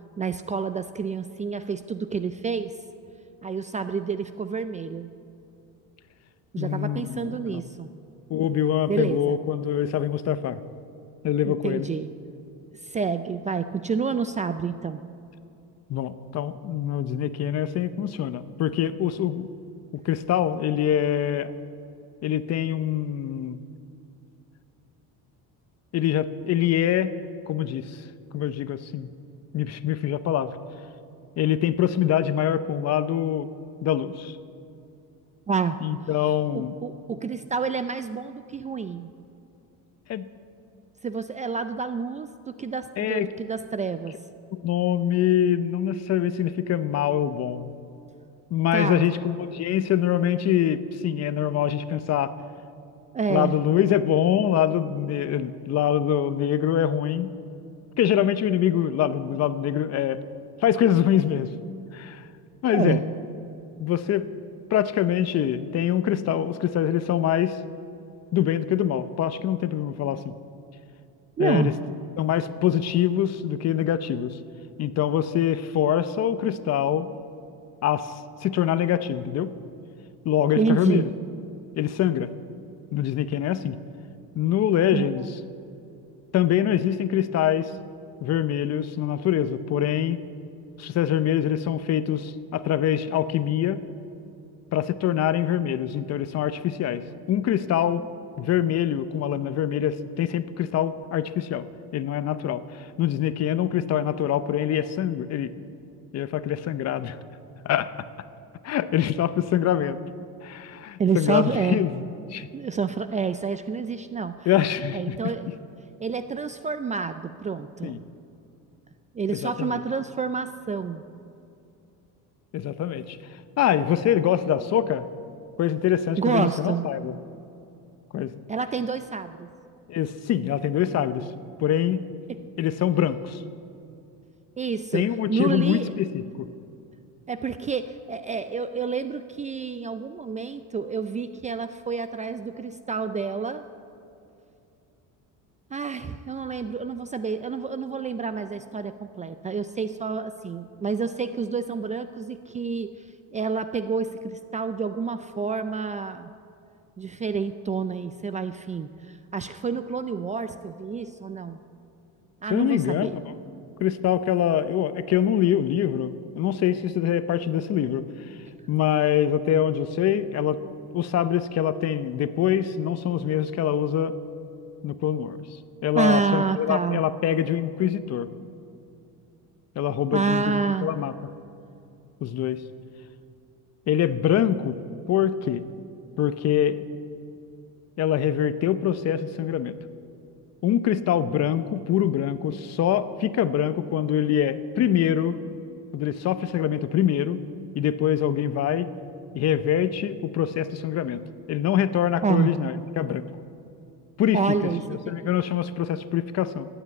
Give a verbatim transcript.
na escola das criancinhas, fez tudo o que ele fez, aí o sabre dele ficou vermelho. Já estava hum, pensando não. nisso. O Obi-Wan pegou quando ele estava em Mustafar. Ele levou Entendi. com ele. Segue, vai, continua no sabre então. Bom, então no Disney Canon é assim que funciona. Porque o, o, o cristal, ele é. Ele tem um. Ele já. Ele é. Como diz? Como eu digo assim. Me, me fugiu a palavra. Ele tem proximidade maior com o lado da luz. Ah, então. O, o, o cristal ele é mais bom do que ruim. É. Se você é lado da luz do que das, é, do que das trevas. O nome não necessariamente significa mal ou bom. Mas tá. a gente, como audiência, normalmente, sim, é normal a gente pensar é. lado luz é bom, lado, ne lado negro é ruim. Porque geralmente o inimigo, lado, lado negro, é, faz coisas ruins mesmo. Mas é, é você praticamente tem um cristal, os cristais eles são mais do bem do que do mal. Eu acho que não tem problema falar assim. É, eles são mais positivos do que negativos. Então você força o cristal a se tornar negativo, entendeu? Logo ele fica vermelho. Ele sangra. No Disney Canon é assim. No Legends também não existem cristais vermelhos na natureza. Porém, os cristais vermelhos eles são feitos através de alquimia para se tornarem vermelhos. Então eles são artificiais. Um cristal vermelho, com uma lâmina vermelha, tem sempre um cristal artificial. Ele não é natural. No Disney Canon, um cristal é natural, porém ele é sangue. Ele, ele vai falar que ele é sangrado. Ele sofre sangramento. Ele sofre. É, sofre, é, isso aí acho que não existe, não. Eu acho. É, então, ele é transformado, pronto. Sim. Ele Exatamente. sofre uma transformação. Exatamente. Ah, e você gosta da Ahsoka? Coisa interessante que você não saiba. Coisa. Ela tem dois sabres. Sim, ela tem dois sabres. Porém, eles são brancos. Isso. Tem um motivo li... muito específico. É porque é, é, eu, eu lembro que em algum momento eu vi que ela foi atrás do cristal dela. Ai, eu não lembro, eu não vou saber, eu não vou, eu não vou lembrar mais a história completa. Eu sei só assim, mas eu sei que os dois são brancos e que ela pegou esse cristal de alguma forma diferentona aí, sei lá, enfim. Acho que foi no Clone Wars que eu vi isso, ou não? Ah, se não, não me engano, saber. O cristal que ela... Eu, é que eu não li o livro, eu não sei se isso é parte desse livro, mas até onde eu sei, ela, os sabres que ela tem depois não são os mesmos que ela usa no Clone Wars. Ela, ah, só, tá. ela, ela pega de um Inquisitor. Ela rouba de um Inquisitor, ela mata os dois. Ele é branco por quê? Porque ela reverteu o processo de sangramento. Um cristal branco, puro branco, só fica branco quando ele é primeiro, quando ele sofre sangramento primeiro, e depois alguém vai e reverte o processo de sangramento. Ele não retorna à cor original, ele fica branco. Purifica-se. Se eu não me engano, chama-se processo de purificação.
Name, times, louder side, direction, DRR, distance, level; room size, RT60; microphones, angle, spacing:
voice 1, 0.2-2.7 3.4-5.1 6.5-7.9 8.9-9.4 11.4-12.1 12.8-15.0 35.5-35.8 36.2-39.1 41.0-44.2 48.7-49.1 53.1-53.5 62.7-63.0 71.4-71.7 80.6-81.1 84.9-85.1 111.0-111.8 112.5-114.5 114.9-115.5 116.0-118.0 119.1-121.0 126.2-126.9 128.5-129.5 132.3-132.4 134.6-135.9 137.3-143.6 145.7-152.9 153.3-156.3 157.0-161.6 162.4-163.1 176.0-177.0 180.1-180.9 202.2-202.5 204.3-205.3, right 5 dB, 20° right, 11 dB, 0.4 m, -28 dB
voice 2, 6.6-7.6 8.3-10.6 11.2-11.9 15.9-19.5 20.0-21.5 22.2-23.6 25.9-27.1 27.5-28.0 28.3-29.1 29.5-30.6 31.4-33.5 33.8-34.4 35.8-36.7 40.1-40.3 43.0-43.3 44.5-47.7 48.5-52.3 53.3-57.3 58.0-60.2 60.6-61.5 61.9-62.2 62.6-63.0 63.8-64.3 64.7-67.6 68.3-70.3 71.4-71.7 72.2-74.4 74.8-77.1 77.8-78.1 78.4-79.5 80.2-81.1 81.8-82.3 82.9-83.8 84.3-85.2 86.3-87.7 88.2-90.2 90.8-93.8 94.7-98.0 98.4-101.6 101.9-105.5 106.1-107.2 107.6-107.9 108.6-110.0 110.4-112.5 114.5-115.3 117.8-118.0 119.3-119.8 122.5-123.2 123.6-125.1 125.6-127.1 128.1-128.3 129.9-131.3 131.6-132.0 132.6-133.4 134.9-136.5 162.5-163.3 163.8-168.1 168.7-170.6 170.9-174.2 174.8-175.4 175.8-178.3 179.8-181.1 182.2-182.6 183.9-184.8 185.1-185.7 186.2-186.9 188.0-189.7 190.6-195.4 195.9-197.4 197.7-198.9 199.3-201.2 201.5-203.3 204.2-204.4 204.9-206.7, left 10 dB, 45° left, 14 dB, 0.7 m, -24 dB
14.5 x 10.0 x 8.3 m, 2.7 s
cardioid pair, 125°, 37 cm